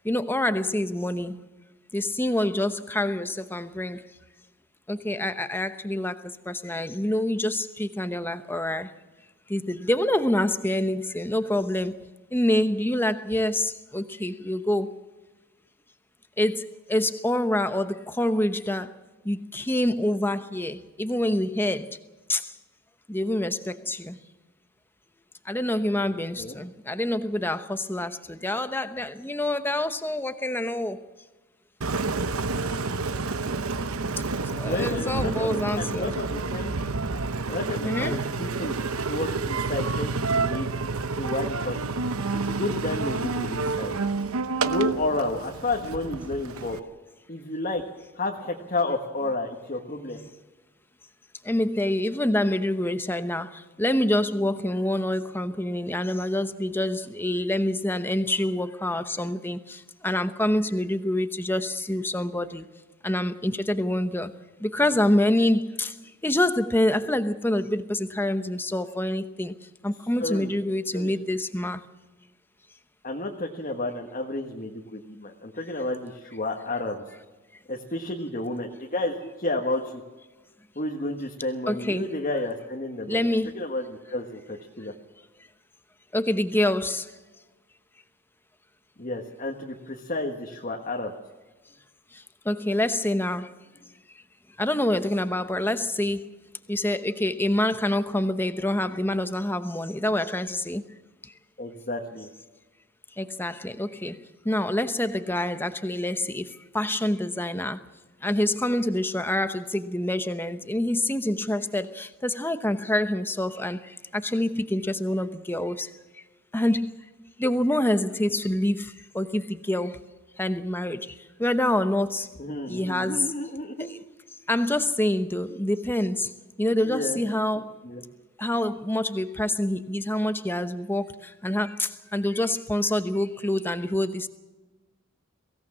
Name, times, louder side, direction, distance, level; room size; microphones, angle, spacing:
voice 1, 0.0-1.4 1.9-4.0 4.9-8.9 9.5-12.0 12.3-15.0 16.4-19.0 19.2-22.0 22.3-22.5 23.1-24.2 25.4-31.1 34.5-36.1 37.8-38.2 50.0-50.3 51.4-62.7 63.0-66.0 66.2-69.6 69.8-71.8 81.7-82.1 83.1-83.6 86.1-87.1 92.1-93.5 94.6-96.3 96.7-100.8 101.2-101.3 103.2-107.8 108.2-116.2 116.5-116.9 117.4-120.0 120.4-122.3 122.7-123.3 123.8-124.0 124.5-127.7 128.4-134.3, left 1 dB, 10° left, 0.9 m, -26 dB
voice 2, 26.0-26.6 34.6-36.7 37.5-38.8 39.0-40.7 41.2-41.8 42.3-44.0 44.6-46.8 47.3-47.8 48.2-50.2 70.2-70.5 70.9-71.1 73.0-77.0 77.7-80.0 80.7-84.9 89.0-91.1 101.6-102.3 122.4-123.9 126.8-127.2 127.8-128.0, left 2 dB, 40° left, 1.5 m, -31 dB
Engine, 31.8-46.8, right 3 dB, 85° right, 0.9 m, -29 dB
23.5 x 17.0 x 7.3 m
head